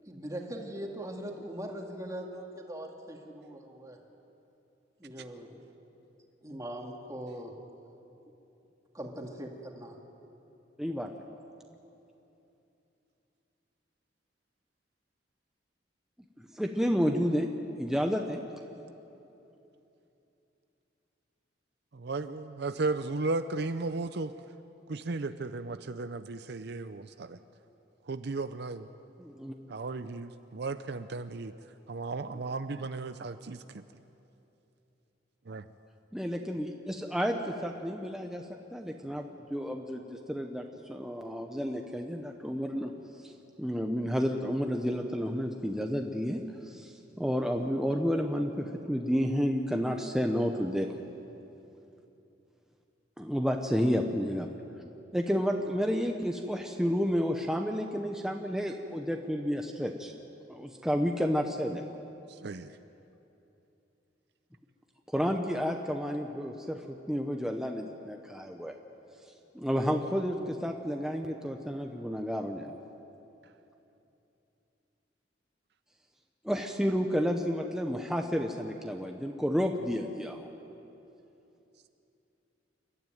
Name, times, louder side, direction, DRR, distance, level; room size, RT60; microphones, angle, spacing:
voice 1, 0.0-4.0 5.0-5.6 6.4-7.6 8.9-9.5 9.8-9.9, right 1 dB, 20° right, 1 dB, 2.1 m, -41 dB
voice 2, 10.8-11.1 16.4-17.5 17.7-18.4 29.2-29.5 36.1-42.9 43.2-43.3 43.6-50.9 53.2-54.5 55.1-60.1 60.5-61.8 65.1-68.7 69.5-72.7 76.4-80.5, equal, 5° right, 2 dB, 0.9 m, -31 dB
voice 3, 21.9-24.3 24.9-27.4 28.1-28.9 29.7-31.5 31.9-33.6 35.5-35.6 62.4-62.7, right 3 dB, 60° right, 11 dB, 0.6 m, -35 dB
29.0 x 13.0 x 9.2 m, 2.9 s
head